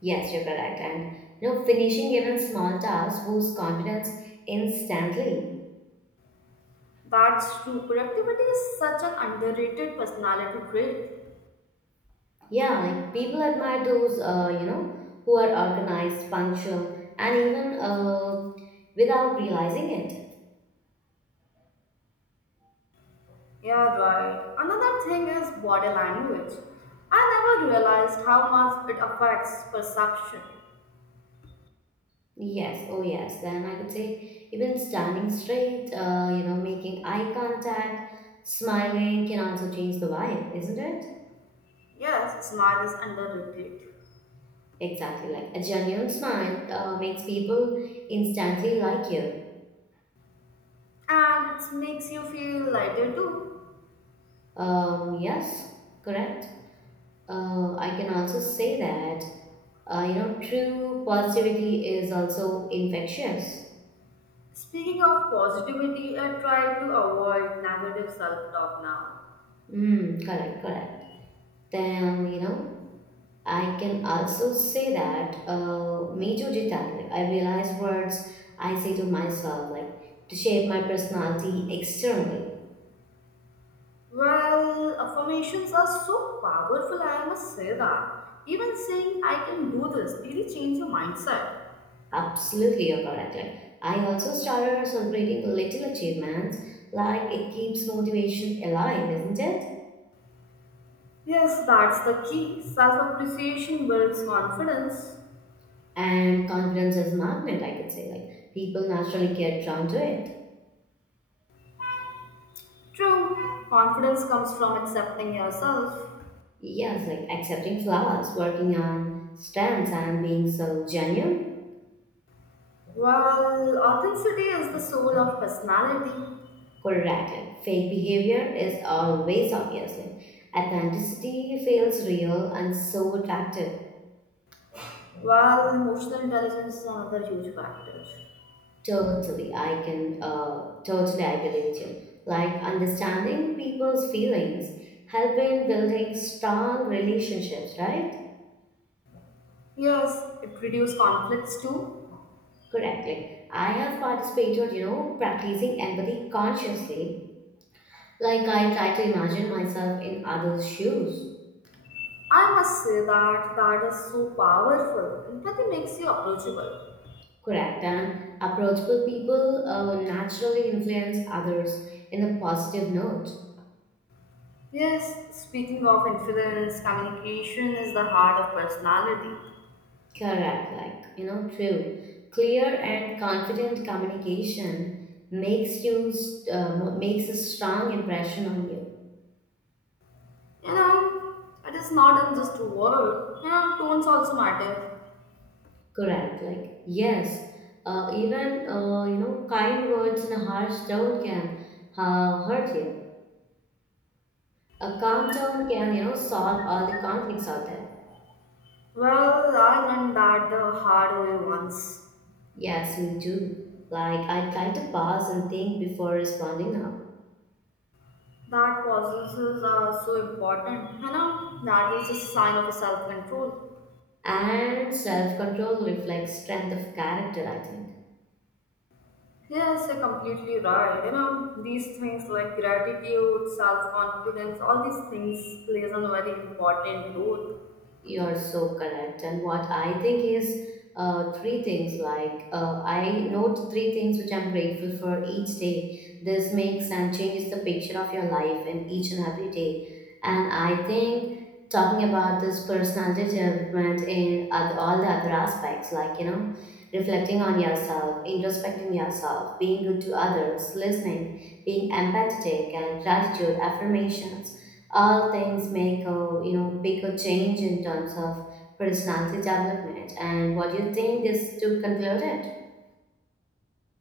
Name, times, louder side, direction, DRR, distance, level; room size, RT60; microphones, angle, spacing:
voice 1, 0.0-1.2 1.4-4.2 4.5-5.6 12.5-15.0 15.3-18.6 19.0-20.2 32.4-38.0 38.5-41.1 44.8-49.4 54.6-55.6 56.0-56.5 57.3-59.3 59.9-63.6 69.7-70.9 71.7-72.7 73.5-79.9 80.3-82.5 92.1-93.5 93.8-99.6 106.0-108.3 108.5-110.3 116.6-121.6 126.8-133.8 134.7-135.0 138.8-142.0 142.3-144.7 145.1-148.2 152.7-157.2 157.9-161.2 167.4-173.4 180.1-185.0 185.3-188.9 196.0-197.4 197.8-201.6 201.9-203.0 204.8-208.2 212.5-217.0 224.2-227.9 238.0-240.6 240.9-249.8 250.2-251.4 251.7-268.4 268.8-272.5, right 1 dB, 5° right, 0 dB, 0.4 m, -27 dB
voice 2, 7.0-11.0 23.6-26.5 27.1-29.5 29.7-30.4 42.0-43.7 51.1-53.4 64.7-69.1 84.1-88.1 88.5-91.5 101.3-104.9 111.8-112.2 112.9-116.1 122.9-126.2 135.1-138.1 149.8-152.2 161.9-166.8 174.7-175.1 175.5-179.3 190.6-191.2 191.6-194.8 208.9-211.9 218.5-223.5 229.5-237.4, left 4 dB, 55° left, 5 dB, 0.3 m, -24 dB
4.2 x 3.3 x 2.8 m, 1.1 s
head